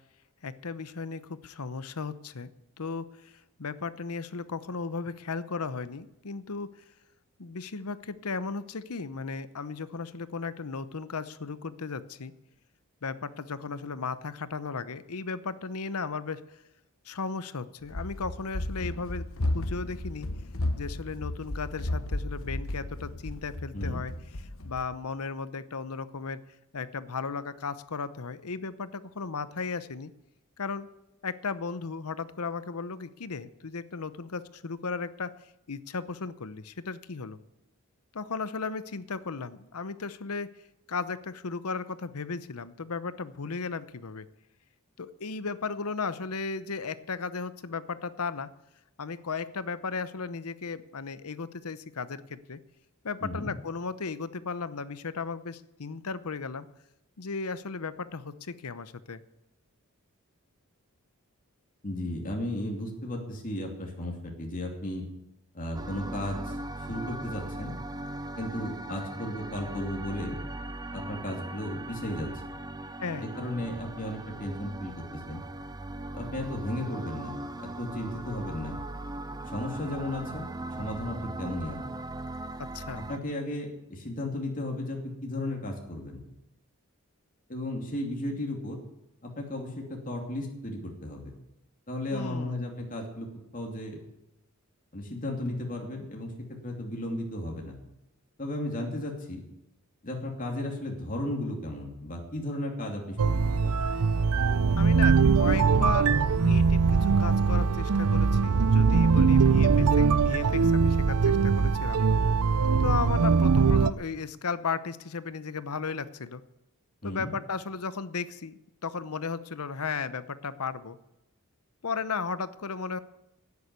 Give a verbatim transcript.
একটা বিষয় নিয়ে খুব সমস্যা হচ্ছে। তো ব্যাপারটা নিয়ে আসলে কখনো ওভাবে খেয়াল করা হয়নি। কিন্তু বেশিরভাগ ক্ষেত্রে এমন হচ্ছে কি মানে আমি যখন আসলে কোনো একটা নতুন কাজ শুরু করতে যাচ্ছি, ব্যাপারটা যখন আসলে মাথা খাটানোর আগে এই ব্যাপারটা নিয়ে না আমার বেশ সমস্যা হচ্ছে। আমি কখনোই আসলে এভাবে খুঁজেও দেখিনি যে আসলে নতুন কাজের সাথে আসলে ব্রেইনকে এতটা চিন্তায় ফেলতে হুম, হয় বা মনের মধ্যে একটা অন্য রকমের একটা ভালো লাগা কাজ করাতে হয়। এই ব্যাপারটা কখনো মাথায় আসেনি। কারণ একটা বন্ধু হঠাৎ করে আমাকে বলল কি, "কিরে তুই যে একটা নতুন কাজ শুরু করার একটা ইচ্ছা পোষণ করলি, সেটার কি হলো?" তখন আসলে আমি চিন্তা করলাম, আমি তো আসলে কাজ একটা শুরু করার কথা ভেবেছিলাম। তো ব্যাপারটা ভুলে গেলাম কিভাবে? তো এই ব্যাপারগুলো না আসলে যে একটা কাজে হচ্ছে ব্যাপারটা তা না। আমি কয়েকটা ব্যাপারে আসলে নিজেকে মানে এগোতে চাইছি কাজের ক্ষেত্রে। ব্যাপারটা হুম। না কোনোমতে এগোতে পারলাম না। বিষয়টা আমার বেশ চিন্তার পড়ে গেলাম যে আসলে ব্যাপারটা হচ্ছে কি আমার সাথে? জি, আমি বুঝতে পারতেছি আপনার সমস্যাটি যে আপনি আ কোন কাজ শুরু করতে যাচ্ছেন। কিন্তু আজ করব, কাল করব বলে আপনার কাজগুলো পিছাই যাচ্ছে। হ্যাঁ, এ কারণে আপনি অনেকটা টেনশন ফিল করতেছেন। তো আপনি এত ভেঙে পড়বেন না, এত চিন্তিত হবেন না। সমস্যা যেমন আছে, সমাধানও ঠিক তেমনই আছে। আচ্ছা। আপনাকে আগে সিদ্ধান্ত নিতে হবে যে আপনি কি ধরনের কাজ করবেন এবং সেই বিষয়টির উপর আপনাকে অবশ্যই একটা থট লিস্ট তৈরি করতে হবে। তাহলে আমার হুম, মনে হয় যে আপনি কাজগুলো খুব সহজে মানে সিদ্ধান্ত নিতে পারবেন এবং সেক্ষেত্রে হয়তো বিলম্বিত হবে না। তবে আমি জানতে চাচ্ছি যে আপনার কাজের আসলে ধরনগুলো কেমন? বা কি ধরনের কাজ আপনি শুরু করতে চাচ্ছেন? আমি না কয়েকবার ক্রিয়েটিভ কিছু কাজ করার চেষ্টা করেছি। যদি বলি ভিএফএক্স এ ভিএফএক্স আমি শেখার চেষ্টা করেছিলাম। তো আমার না ১ম, ১ম এই স্কাল্প আর্টিস্ট হিসেবে নিজেকে ভালোই লাগছিল। তো হুম, ব্যাপারটা আসলে যখন দেখছি, তখন মনে হচ্ছিল হ্যাঁ, ব্যাপারটা পারবো। পরে না হঠাৎ করে মনে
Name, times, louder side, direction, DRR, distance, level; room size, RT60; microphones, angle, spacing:
voice 1, 0.4-2.5 2.8-3.3 3.6-6.7 7.4-12.3 13.0-16.4 17.0-19.3 19.5-20.3 20.8-26.4 26.7-30.1 30.6-30.9 31.2-35.3 35.7-37.4 38.1-40.5 40.9-44.3 45.0-48.5 49.0-52.6 53.0-56.7 57.2-59.2 73.0-73.3 82.7-83.1 92.1-92.6 104.8-112.0 112.8-116.4 117.0-121.0 121.8-123.0, left 4 dB, 80° left, 15 dB, 0.8 m, -35 dB
Run, 17.9-24.9, left 1 dB, 65° left, 1.3 m, -33 dB
voice 2, 53.2-53.5 61.8-65.0 65.5-66.6 66.9-67.7 68.4-70.4 70.9-72.3 73.2-75.4 76.1-78.8 79.5-81.8 83.1-86.2 87.5-88.8 89.2-91.3 91.9-93.3 93.5-94.0 94.9-96.3 96.6-97.8 98.4-99.4 100.0-103.3 103.9-104.0 117.0-117.3, left 1 dB, 40° left, 0 dB, 2.7 m, -35 dB
sound 1, 65.7-83.2, right 2 dB, 15° right, 0.7 m, -39 dB
sound 2, 103.2-113.9, right 5 dB, 85° right, 0.5 m, -22 dB
12.5 x 9.7 x 9.6 m, 0.88 s
head